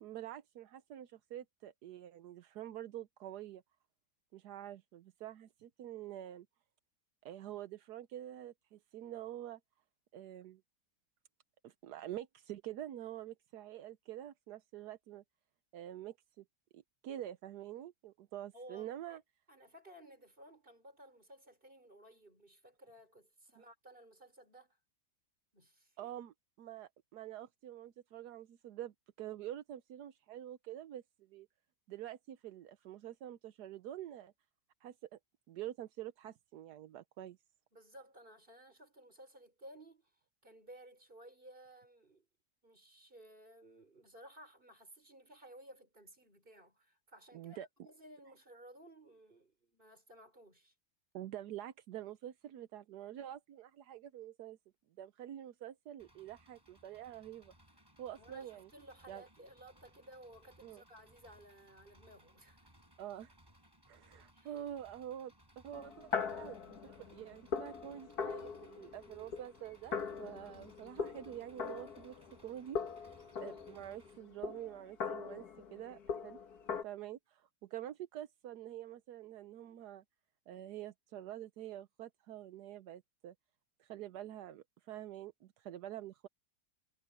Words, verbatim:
بالعكس انا حاسه ان شخصيه يعني دفران برضو قويه. مش عارفه، بس انا حسيت ان آه، هو دفران كده تحسين ان هو آم، ميكس كده، ان هو ميكس عاقل كده في نفس الوقت م- آه، ميكس كده، فاهماني؟ متوسط هو انما انا فاكره ان ديفران كان بطل مسلسل تاني من قريب، مش فاكره كنت سمعت انا المسلسل ده. مش اه ما ما انا اختي ومامتي اتفرجوا على المسلسل ده، كانوا بيقولوا تمثيله مش حلو وكده، بس بي دلوقتي في ال... في مسلسل المتشردون حس بيقولوا تمثيله اتحسن، يعني بقى كويس. بالظبط، انا عشان انا شفت المسلسل التاني كان بارد شويه. م- مش بصراحه ما حسيتش ان في حيويه في التمثيل بتاعه، فعشان كده ده لما نزل المشردون م- ما استمعتوش. ده بالعكس، ده المسلسل بتاع المراجعة اصلا احلى حاجة في المسلسل ده، مخلي المسلسل يضحك بطريقة رهيبة. هو اصلا وانا شفت يعني له يعني حلقات لقطه كده وهو كاتب مم. زوجة عزيزة على على دماغه. اه هو هو هو طلع يعني طلع كوميدي شوية في ال- في المسلسل ده، فبصراحة حلو يعني ان هو في ميكس كوميدي آه، مع ميكس درامي مع ميكس رومانسي كده حلو، فاهمين؟ وكمان في قصة ان هي مثلا ان هما آه، هي اتشردت هي واخواتها، وان هي بقت تخلي بالها، فاهمين؟ بتخلي بالها من اخواتها.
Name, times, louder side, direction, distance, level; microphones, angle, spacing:
voice 1, 0.0-3.6 4.3-6.5 7.2-9.6 10.1-10.6 11.6-15.2 15.7-16.4 16.7-19.2 26.0-31.5 31.9-34.3 34.8-35.2 35.5-37.4 47.3-47.7 51.1-54.6 55.0-57.5 58.0-58.7 59.1-59.2 60.6-60.8 63.0-63.3 63.9-72.1 72.4-72.8 73.4-75.5 75.7-76.4 76.8-80.0 80.5-83.3 83.8-86.3, right 12 dB, 80° right, 1.3 m, -47 dB
voice 2, 18.5-19.2 19.5-24.8 25.5-26.1 37.7-40.1 40.4-42.3 42.6-50.7 58.1-62.7 64.3-64.5, right 1 dB, 30° right, 5.9 m, -57 dB
Engine, 56.0-74.2, equal, 15° right, 7.0 m, -65 dB
sound 1, 65.7-72.5 72.8-76.8, left 6 dB, 70° left, 2.0 m, -41 dB
omnidirectional pair, 1.7 m